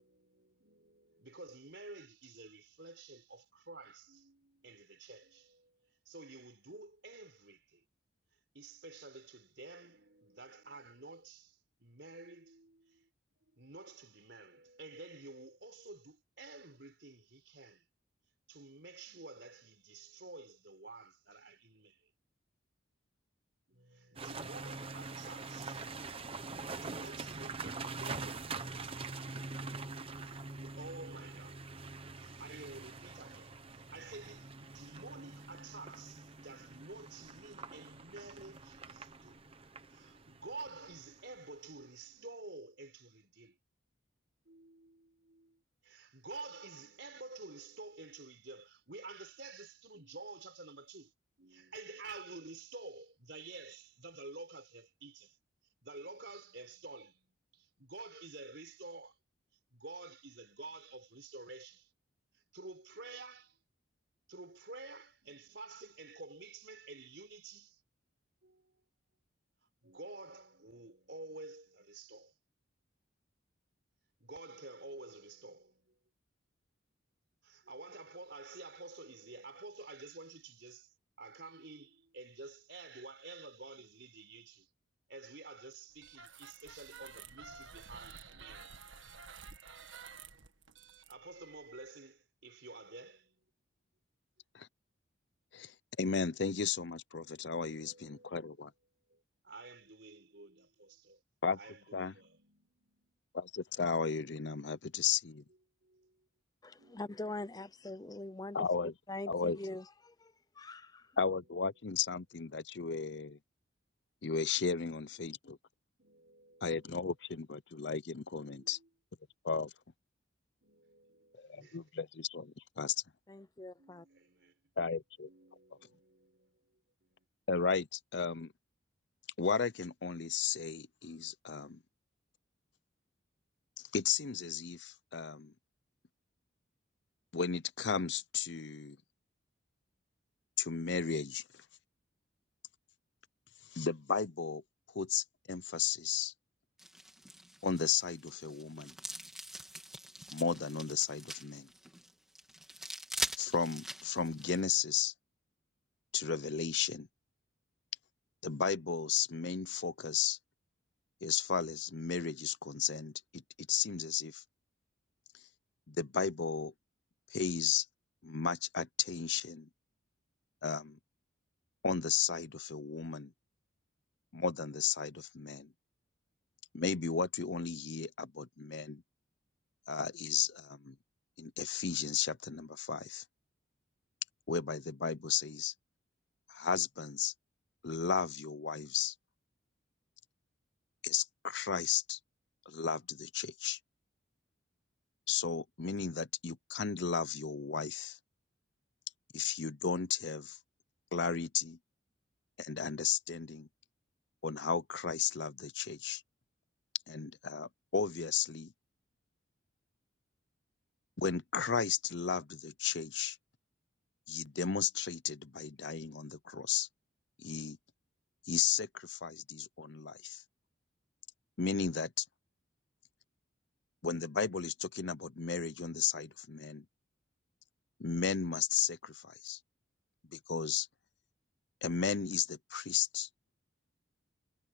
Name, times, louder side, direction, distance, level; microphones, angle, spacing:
voice 1, 0.0-5.7 6.0-7.8 8.5-13.1 13.5-17.8 18.5-22.0 23.7-25.9 26.5-29.2 30.2-31.9 32.1-39.5 39.9-43.6 44.4-51.1 51.4-55.4 55.8-59.2 59.7-61.9 62.5-63.6 64.3-67.8 68.4-68.7 69.8-72.3 74.2-75.9 77.4-80.9 81.2-84.7 85.1-88.8 91.1-93.4 97.5-98.3 99.1-99.2 99.4-101.2 101.5-103.1 105.8-106.2 106.8-107.2 114.6-114.9 116.0-116.9 118.3-118.9 120.6-121.8 123.8-124.5 125.2-126.6 127.0-127.2, right 3 dB, 60° right, 5.2 m, -50 dB
sound 1, 24.2-41.3, right 3 dB, 30° right, 1.1 m, -45 dB
sound 2, 86.0-91.9, right 5 dB, 80° right, 1.8 m, -52 dB
voice 2, 96.0-98.7 101.4-101.6 101.9-102.1 103.3-105.4 108.5-108.9 109.3-109.6 111.2-113.4 114.2-115.6 116.6-118.8 119.4-119.7 121.4-123.0 124.8-125.3 127.5-128.5 129.4-131.8 133.9-135.5 137.3-139.0 140.6-141.4 143.7-144.6 144.9-146.3 147.6-148.9 150.3-151.7 153.4-155.1 156.1-157.1 158.4-160.4 161.2-163.1 163.6-164.4 165.9-166.7 167.3-167.9 168.2-169.7 170.6-171.0 171.8-173.3 174.3-175.7 176.7-179.0 179.9-180.9 181.4-183.2 184.5-185.7 186.5-187.3 187.8-189.1 191.0-192.2 192.7-193.8 195.3-198.2 199.3-200.6 201.1-201.8 202.6-203.7 204.4-206.2 207.1-208.7 211.2-213.4 214.3-216.9 217.4-217.8 218.5-220.4 221.6-222.2 224.0-226.8 228.0-229.6 230.3-230.9 231.8-233.3, left 7 dB, 65° left, 0.6 m, -34 dB
voice 3, 106.6-108.7 109.1-111.2 123.3-124.1, left 2 dB, 20° left, 0.5 m, -44 dB
sound 3, 146.8-154.6, right 1 dB, ahead, 2.6 m, -43 dB
head